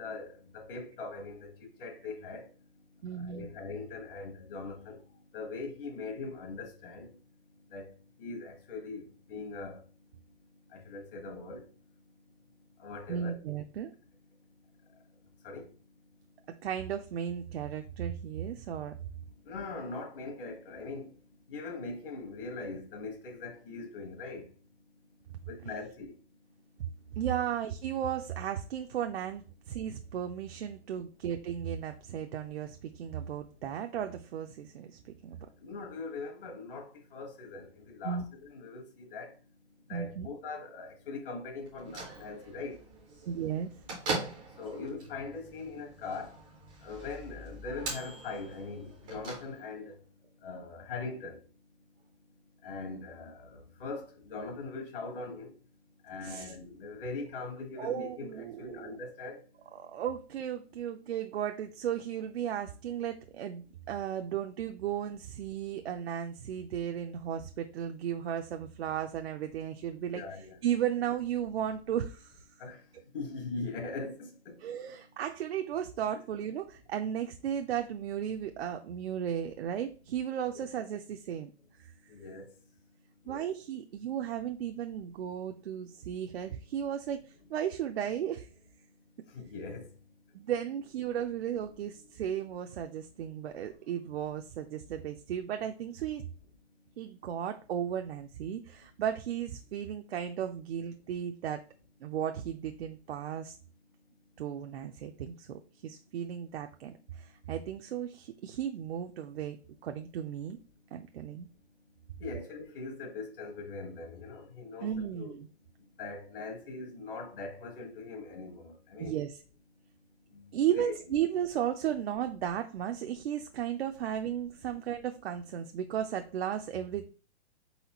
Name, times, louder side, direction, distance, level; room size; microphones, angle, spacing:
voice 1, 0.0-2.5 3.2-5.0 5.3-7.1 7.7-7.9 8.2-9.8 10.7-11.7 12.8-13.5 15.4-15.7 19.4-21.1 21.5-24.5 25.5-26.1 35.6-39.3 39.9-42.8 44.6-46.4 46.8-50.0 50.4-51.4 52.6-55.5 56.0-59.4 70.0-70.6 72.6-72.8 73.1-74.6 80.5-80.7 82.1-82.5 83.2-83.5 89.3-89.9 112.2-115.4 116.0-119.2 120.3-120.4 120.7-120.9, left 3 dB, 55° left, 1.2 m, -41 dB
voice 2, 3.0-3.5 13.1-13.9 16.6-18.9 27.1-35.4 38.0-38.3 39.9-40.3 43.3-43.8 56.2-56.5 57.8-59.0 59.7-70.2 70.6-72.4 74.6-81.5 81.8-81.9 83.3-88.5 90.3-96.2 97.0-101.6 102.0-103.6 104.4-109.6 109.8-110.6 110.9-111.5 114.8-115.5 119.0-119.3 120.5-127.1, right 9 dB, 65° right, 0.5 m, -35 dB
Bell / Microwave oven, 41.6-49.9, right 3 dB, 10° right, 0.4 m, -42 dB
4.1 x 4.0 x 2.9 m
hypercardioid pair, 165°, 33 cm